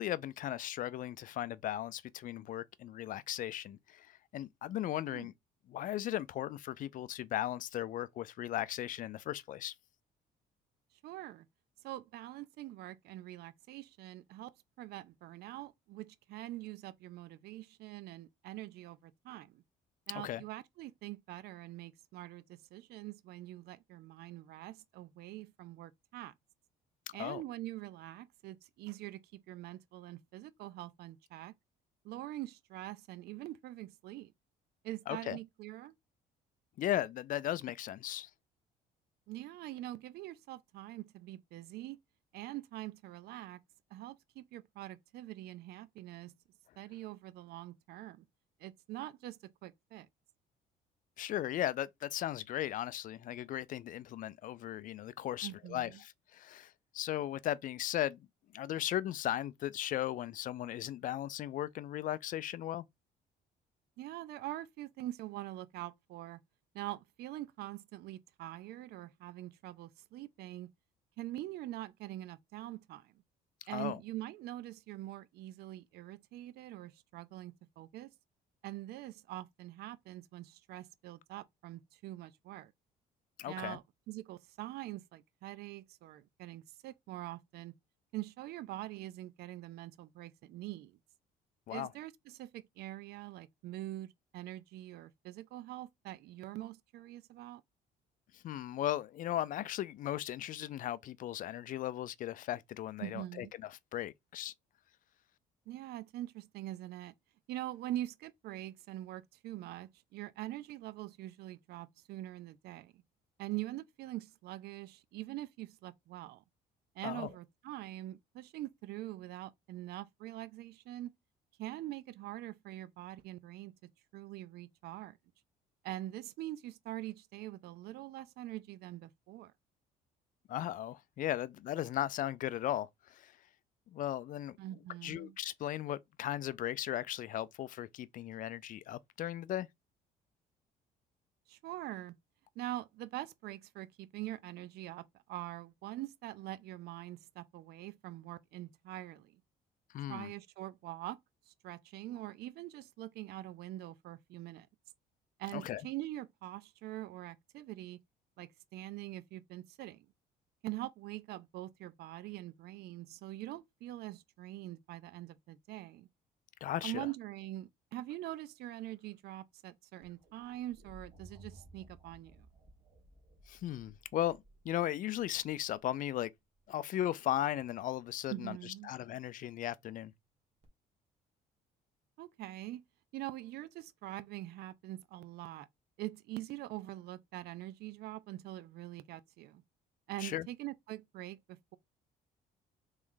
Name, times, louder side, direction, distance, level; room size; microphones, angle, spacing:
voice 1, 0.0-5.3 5.7-9.7 20.1-20.4 27.2-27.4 35.1-35.4 36.8-38.3 51.2-58.3 58.5-62.8 73.7-74.0 83.4-83.8 91.7-91.9 98.3-104.5 117.0-117.3 130.5-133.3 133.9-134.6 135.0-139.7 149.9-150.3 155.5-155.8 166.6-167.1 173.5-174.4 174.6-176.3 176.7-180.1 190.2-190.5, left 12 dB, 50° left, 0.4 m, -37 dB
voice 2, 11.0-11.5 11.8-19.6 20.1-26.3 27.1-31.5 32.0-34.3 34.8-35.9 39.3-42.0 42.3-43.6 43.9-46.3 46.8-48.3 48.6-50.1 55.4-56.0 64.0-66.4 66.7-70.7 71.2-73.1 73.7-78.1 78.6-82.7 83.5-87.7 88.1-91.0 91.7-97.6 103.0-103.5 105.7-107.1 107.5-113.0 113.4-116.4 117.0-121.1 121.6-123.7 124.1-125.2 125.8-129.5 134.6-135.4 141.5-142.1 142.6-149.3 150.1-151.2 151.5-154.7 155.4-158.0 158.4-160.1 160.6-166.1 166.8-172.5 178.3-178.9 182.2-182.8 183.1-185.7 186.0-189.6 190.1-191.8, right 15 dB, 70° right, 0.4 m, -44 dB
sound 1, 170.0-175.9 177.5-178.1 180.6-180.7, right 2 dB, 35° right, 1.6 m, -58 dB
3.5 x 3.2 x 3.8 m
cardioid pair, 110°, 17 cm